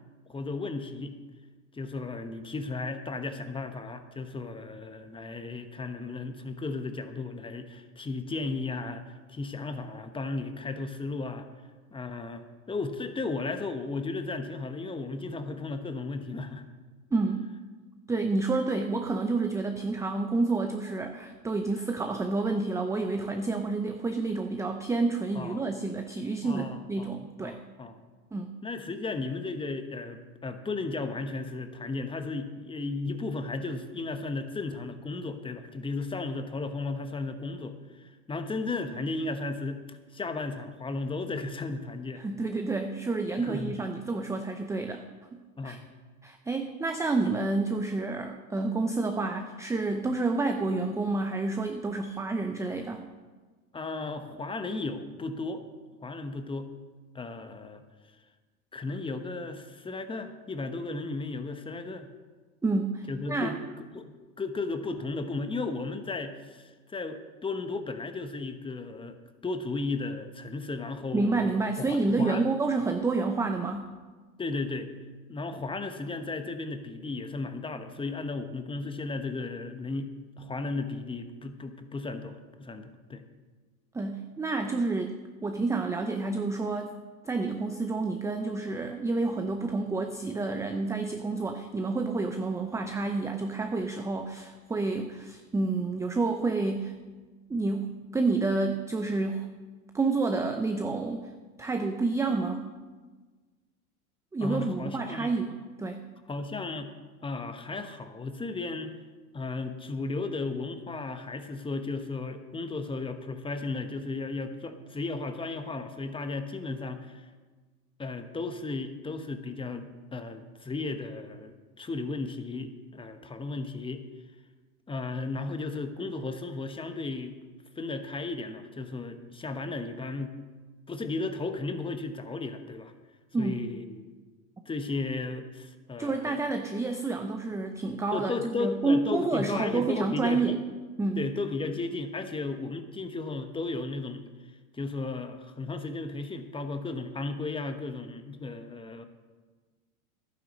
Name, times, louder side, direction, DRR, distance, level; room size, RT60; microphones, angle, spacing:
voice 1, 0.3-1.2 1.7-9.0 9.3-11.5 11.9-16.6 25.3-25.7 26.4-27.1 27.4-28.0 28.6-42.2 43.4-43.8 45.6-45.9 53.7-55.6 56.0-56.7 57.1-57.8 58.7-62.1 63.1-63.6 63.9-69.2 69.4-71.5 71.8-72.4 74.4-74.9 75.3-83.2 104.4-105.3 106.3-106.9 107.2-108.9 109.3-117.3 118.0-124.0 124.9-127.3 127.8-130.3 130.9-132.9 133.4-134.1 134.7-136.4 138.1-140.6 141.2-144.2 144.7-149.0, left 3 dB, 10° left, 8 dB, 1.0 m, -35 dB
voice 2, 17.1-17.5 18.1-27.6 28.3-28.5 42.2-45.0 45.6-45.8 46.2-53.0 62.6-63.5 71.1-73.9 83.9-85.1 85.4-86.9 87.2-96.9 97.5-99.5 99.9-101.3 101.6-102.6 104.3-106.0 133.3-133.6 136.0-140.6 141.0-141.3, right 3 dB, 5° right, 5 dB, 0.5 m, -29 dB
11.0 x 9.7 x 6.2 m, 1.4 s
hypercardioid pair, 110°, 44 cm